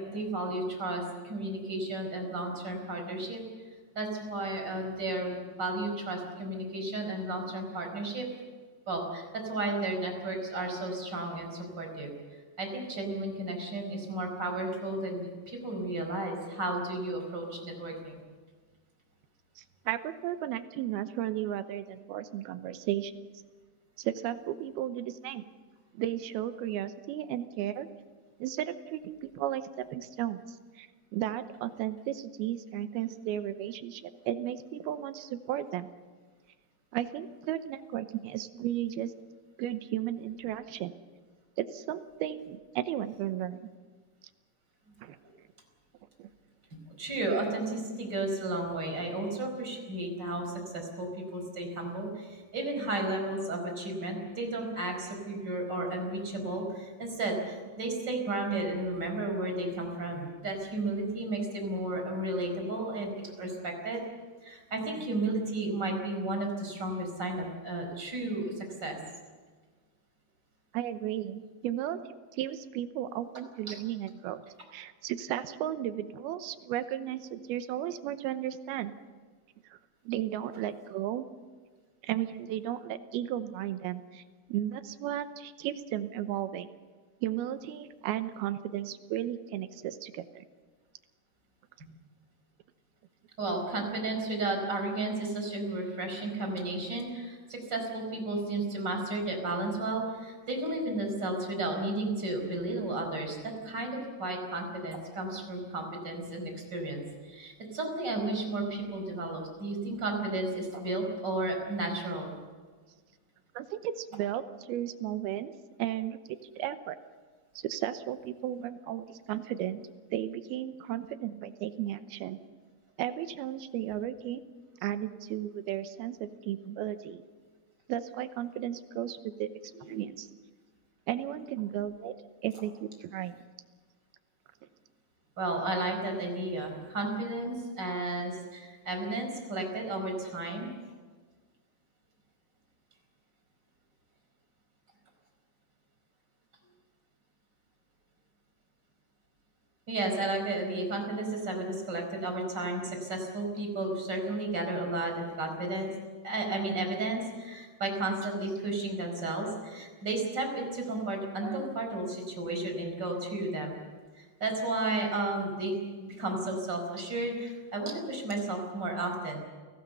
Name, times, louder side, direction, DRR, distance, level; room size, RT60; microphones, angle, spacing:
voice 1, 0.0-3.4 4.0-8.3 8.9-12.1 12.6-18.2 46.7-64.0 64.4-69.0 73.7-73.8 80.5-80.6 91.8-91.9 93.4-112.3 129.9-130.0 135.4-140.7 149.9-155.9 156.2-163.7 164.1-169.4, right 2 dB, 25° right, 3 dB, 5.2 m, -33 dB
voice 2, 19.6-23.1 24.0-25.4 25.9-27.9 28.4-30.4 30.8-35.9 36.9-39.1 39.6-40.9 41.6-43.7 45.0-45.2 46.2-46.3 70.7-74.4 74.7-78.9 79.7-79.8 80.1-81.3 82.0-84.2 84.5-86.7 87.2-90.4 113.6-115.5 115.8-117.0 117.6-119.8 120.1-122.4 123.0-124.4 124.8-127.2 127.9-129.5 129.8-130.3 131.1-132.1 132.4-133.4, right 12 dB, 80° right, 11 dB, 2.8 m, -34 dB
29.5 x 18.5 x 7.0 m, 1.5 s
omnidirectional pair, 4.6 m